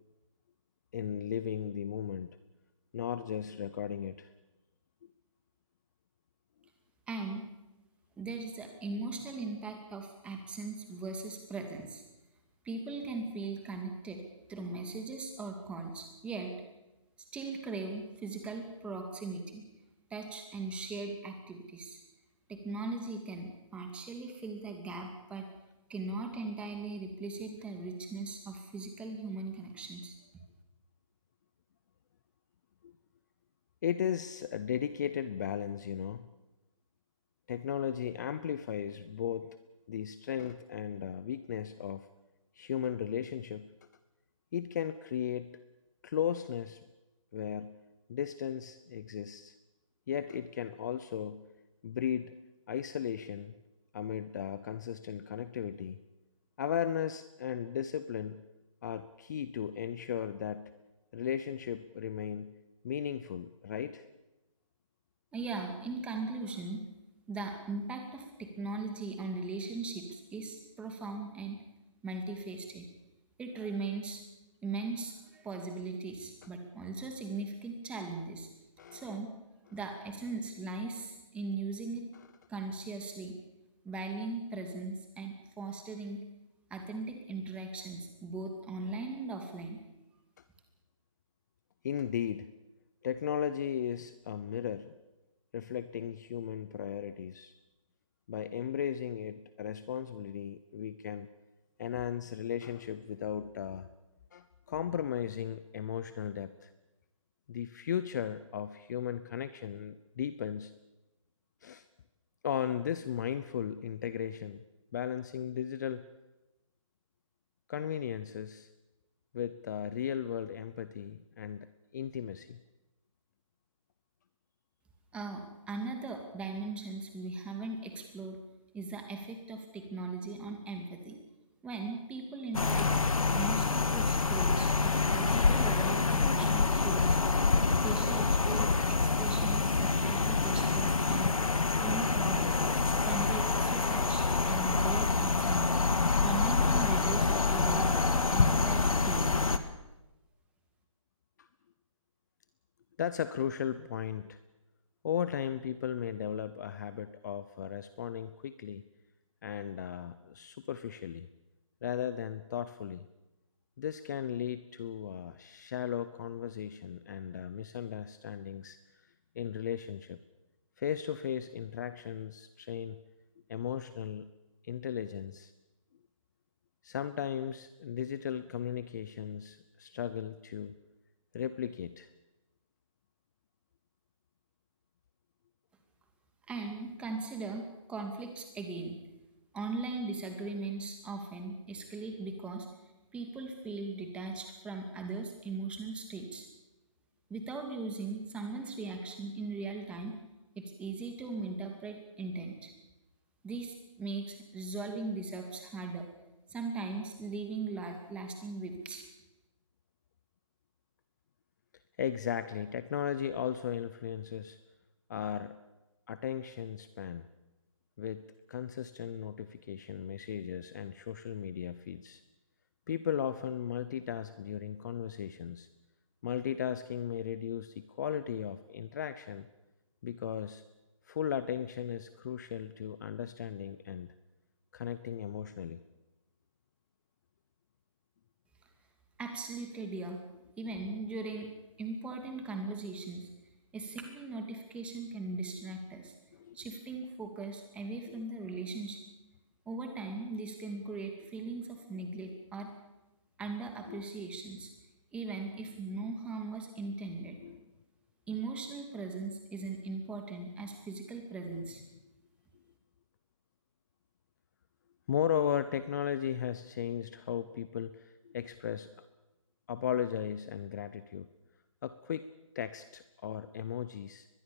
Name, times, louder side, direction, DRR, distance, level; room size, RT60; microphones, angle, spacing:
voice 1, 0.9-2.4 2.9-4.3 32.8-32.9 33.8-36.3 37.5-39.6 39.9-42.1 42.6-43.7 44.5-45.6 46.0-46.8 47.3-47.8 48.1-49.6 50.1-51.5 51.8-52.3 52.7-53.5 53.9-56.0 56.6-58.4 58.8-60.7 61.1-62.5 62.8-64.1 78.8-79.2 91.8-92.5 93.0-94.9 95.5-97.5 98.3-101.3 101.8-103.9 104.3-106.7 107.5-110.7 111.6-111.8 112.4-114.6 114.9-116.0 117.7-118.7 119.3-122.6 151.4-151.5 153.0-154.4 155.0-158.8 159.4-161.3 161.8-163.1 163.8-169.1 169.3-170.2 170.8-173.0 173.5-174.3 174.6-175.5 176.8-180.8 181.3-182.1 212.0-214.6 215.1-215.6 216.1-217.3 218.0-222.2 222.9-225.7 226.2-229.5 230.0-230.6 231.1-234.1 234.7-235.8 246.3-246.6 248.1-248.2 253.9-254.0 257.4-257.6 261.5-261.7 265.1-268.9 269.7-271.3 271.8-272.3 272.5-274.3, left 9 dB, 35° left, 13 dB, 0.8 m, -36 dB
voice 2, 7.1-7.4 8.2-12.0 12.6-14.2 14.5-16.5 17.3-19.6 20.1-22.0 22.5-25.5 25.9-30.1 65.3-66.8 67.3-71.6 72.0-72.9 73.4-74.2 74.6-78.5 78.9-79.3 79.7-82.1 82.5-83.4 83.8-86.2 86.7-89.8 125.1-128.4 128.7-131.2 131.6-132.9 133.3-137.2 137.8-141.4 141.8-142.7 143.0-145.8 146.2-149.3 186.5-189.0 189.5-192.7 193.1-196.5 197.3-200.2 200.6-202.7 203.4-206.1 206.5-209.1 239.2-240.2 240.6-243.3 243.7-246.1 246.5-249.0 249.7-252.7 253.4-254.7 255.1-257.4 258.3-261.8, right 3 dB, 5° right, 4 dB, 2.5 m, -39 dB
sound 1, 132.5-149.6, left 4 dB, 90° left, 2.0 m, -27 dB
23.0 x 21.0 x 7.2 m, 1.0 s
hypercardioid pair, 160°, 17 cm